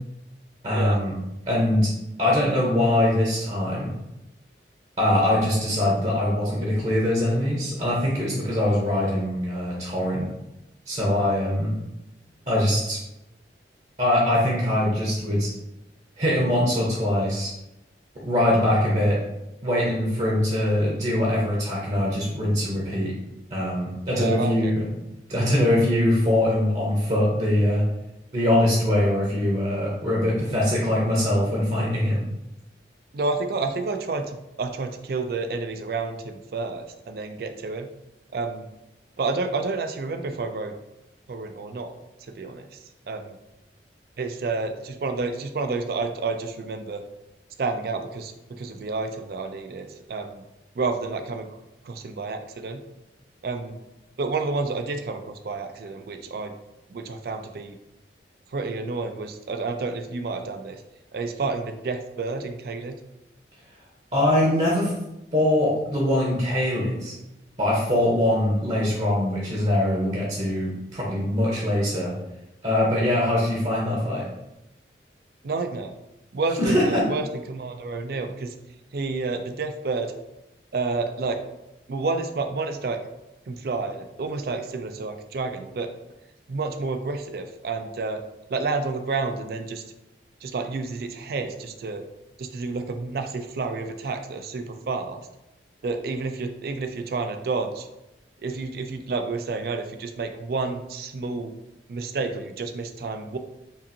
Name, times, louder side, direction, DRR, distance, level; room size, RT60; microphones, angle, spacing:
voice 1, 0.6-1.1 1.5-1.9 2.2-3.9 5.0-10.3 10.9-11.7 12.5-13.0 14.0-15.5 16.2-17.5 18.2-19.2 19.6-23.1 23.5-24.9 25.3-27.9 28.3-32.3 64.1-64.9 65.3-67.1 67.6-72.1 72.6-74.3 76.6-77.0, left 1 dB, 40° right, -4 dB, 0.8 m, -22 dB
voice 2, 24.1-24.7 33.1-37.9 38.3-38.7 39.2-40.7 41.3-41.9 42.3-42.8 43.1-43.4 44.2-47.0 47.6-50.4 50.8-51.5 51.8-52.8 53.4-53.8 54.2-56.5 56.9-57.8 58.5-60.8 61.1-63.0 75.4-75.9 76.3-78.5 78.9-80.1 80.7-81.4 81.9-83.0 83.5-85.9 86.5-88.2 88.5-89.8 90.4-92.0 92.4-95.3 95.8-97.9 98.4-101.5 101.9-103.4, right 3 dB, 55° right, 7 dB, 0.4 m, -30 dB
5.3 x 2.5 x 2.6 m, 0.91 s
head